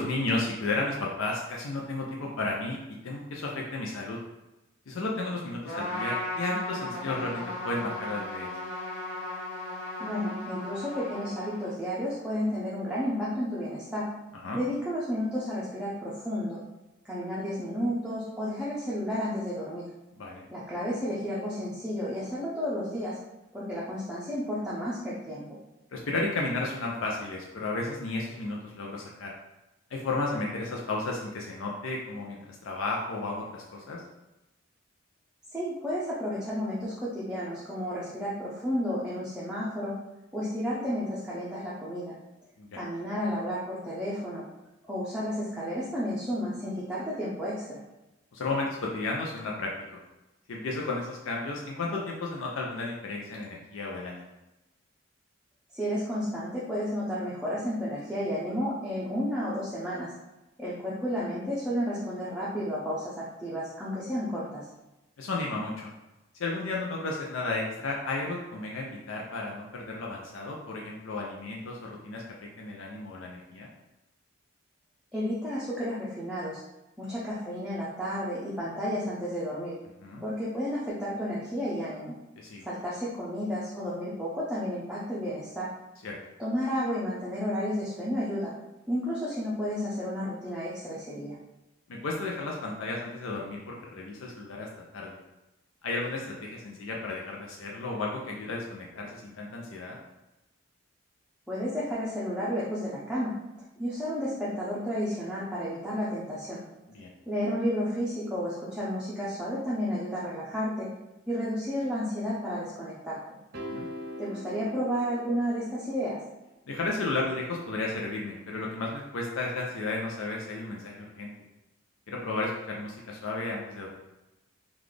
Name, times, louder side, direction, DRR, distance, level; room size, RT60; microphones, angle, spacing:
voice 1, 0.0-2.8 3.0-4.2 4.9-8.5 14.3-14.6 20.2-20.4 25.9-29.3 29.9-34.0 42.6-42.8 48.3-50.0 50.5-54.3 65.2-65.9 66.4-73.7 80.0-80.2 82.4-82.7 86.0-86.2 91.9-95.2 95.8-100.0 106.9-107.1 113.5-113.9 116.7-121.3 122.1-123.9, left 2 dB, 80° left, -1 dB, 0.5 m, -33 dB
Trumpet, 5.7-11.8, left 1 dB, 55° left, 1.4 m, -36 dB
voice 2, 10.0-14.0 14.5-16.6 17.0-19.9 20.5-23.2 23.5-25.6 35.5-39.9 40.3-42.1 42.7-44.5 44.9-47.8 55.7-60.1 60.6-64.7 75.1-76.6 77.0-79.7 80.2-82.2 82.6-85.7 86.4-88.5 88.9-91.4 101.5-103.3 103.8-106.6 107.3-110.9 111.3-113.2 114.2-116.2, equal, 5° right, -9 dB, 0.5 m, -32 dB
sound 1, 113.5-116.0, equal, 50° right, 0.6 m, -41 dB
3.9 x 2.3 x 3.2 m, 0.99 s
head